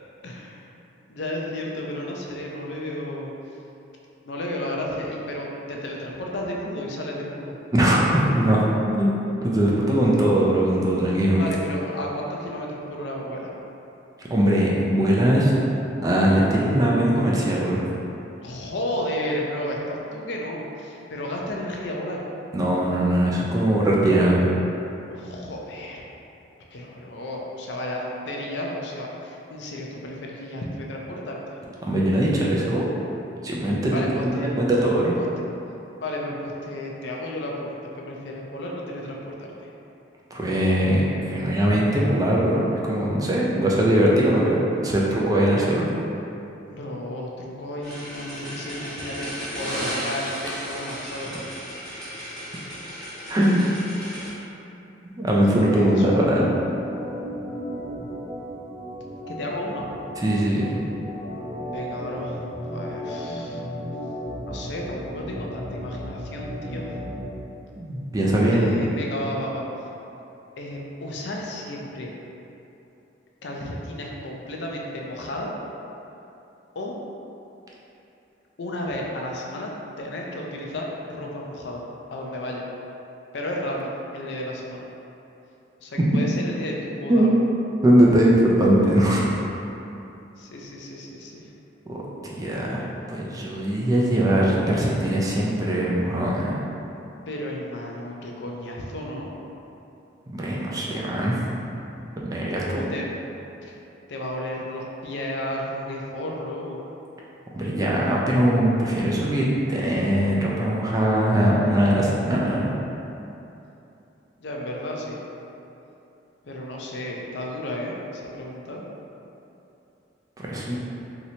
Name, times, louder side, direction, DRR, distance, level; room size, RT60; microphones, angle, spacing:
voice 1, 0.2-0.6 1.1-3.3 4.2-7.5 11.3-13.5 18.4-22.2 25.1-26.0 26.7-31.4 33.9-34.5 35.2-35.4 36.0-39.7 46.7-51.4 55.3-56.1 59.3-59.9 61.7-62.4 62.7-63.6 64.4-67.0 68.5-69.6 70.6-72.1 73.4-75.5 76.7-77.0 78.6-79.7 80.0-81.8 82.1-82.6 83.3-84.9 85.8-87.4 90.4-91.5 97.3-99.3 102.6-103.1 103.6-103.7 104.1-106.8 114.4-115.2 116.5-118.8, left 1 dB, 65° left, -1 dB, 0.4 m, -32 dB
voice 2, 7.7-8.6 9.0-9.1 9.4-11.4 14.3-15.5 16.0-17.8 22.5-24.5 31.8-32.8 33.4-35.1 40.3-44.6 44.8-45.8 53.3-53.7 55.2-56.4 60.2-60.8 67.8-68.7 87.1-87.3 87.8-89.4 91.9-92.0 92.3-96.6 100.3-101.4 102.2-102.9 107.5-112.7 120.4-120.8, right 1 dB, 20° right, -4 dB, 0.3 m, -21 dB
sound 1, 47.8-54.3, equal, 5° left, 0.8 m, -34 dB
Organ, 55.2-67.4, equal, 35° right, 0.9 m, -34 dB
3.1 x 2.8 x 2.8 m, 2.9 s
head